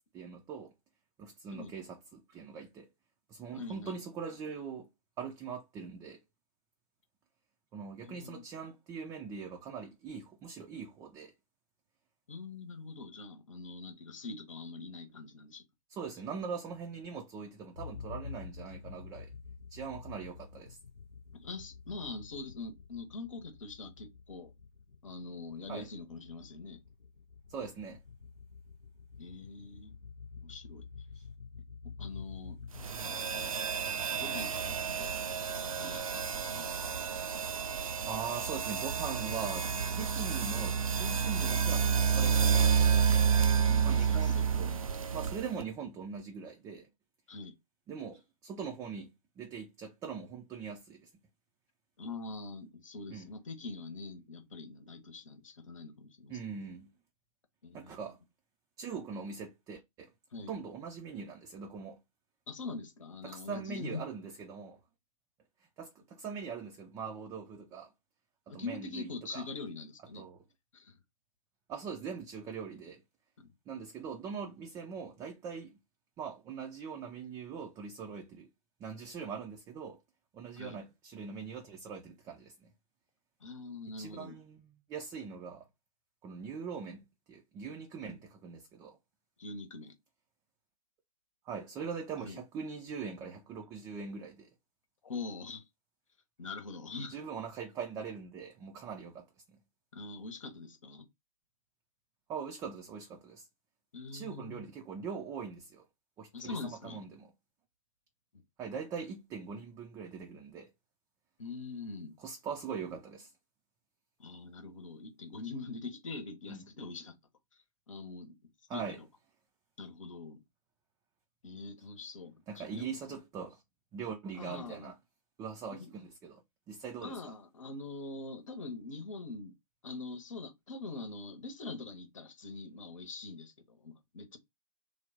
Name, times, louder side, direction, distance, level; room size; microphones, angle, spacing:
voice 1, 0.1-0.7 1.2-2.9 3.3-4.9 5.2-6.2 7.7-11.3 15.9-19.3 19.7-20.8 25.7-25.9 27.5-28.0 31.2-31.3 33.0-33.2 38.0-39.7 40.0-41.9 42.1-43.1 43.8-44.7 45.1-46.9 47.9-51.1 53.1-53.3 56.3-56.9 57.7-58.2 58.8-60.1 60.5-62.0 63.2-64.8 65.8-67.9 68.5-69.4 70.2-70.4 71.7-73.0 73.7-75.8 76.2-78.5 78.8-80.0 80.3-82.7 84.0-85.7 86.2-87.0 87.3-89.0 91.5-94.5 97.1-99.6 102.3-103.5 104.1-105.8 106.2-107.3 108.6-110.7 112.2-113.3 116.5-116.6 118.7-119.0 122.5-123.6 123.9-124.9 125.4-126.4 126.7-127.2, right 6 dB, 15° right, 0.5 m, -42 dB
voice 2, 3.5-4.0 8.0-8.4 12.3-15.6 21.3-24.5 25.0-26.8 29.2-30.0 30.4-30.8 31.8-32.6 33.0-33.5 34.2-36.8 43.6-44.9 47.3-47.6 52.0-56.8 57.6-57.9 60.3-60.5 62.5-64.0 68.5-70.3 70.7-71.0 73.4-73.5 80.6-80.8 83.4-84.4 89.4-89.9 92.2-92.4 95.0-95.6 96.4-97.2 99.9-101.1 103.9-104.7 106.3-107.1 111.4-112.2 114.2-117.2 117.9-118.3 118.7-119.0 119.8-120.4 121.4-123.0 124.3-124.9 125.7-125.9 127.0-129.5 129.8-134.4, left 3 dB, 65° left, 0.9 m, -44 dB
sound 1, 17.7-33.4, left 5 dB, 85° left, 0.5 m, -48 dB
sound 2, 32.8-45.6, right 7 dB, 75° right, 0.5 m, -30 dB
3.3 x 2.2 x 3.8 m
figure-of-eight pair, 115°, 18 cm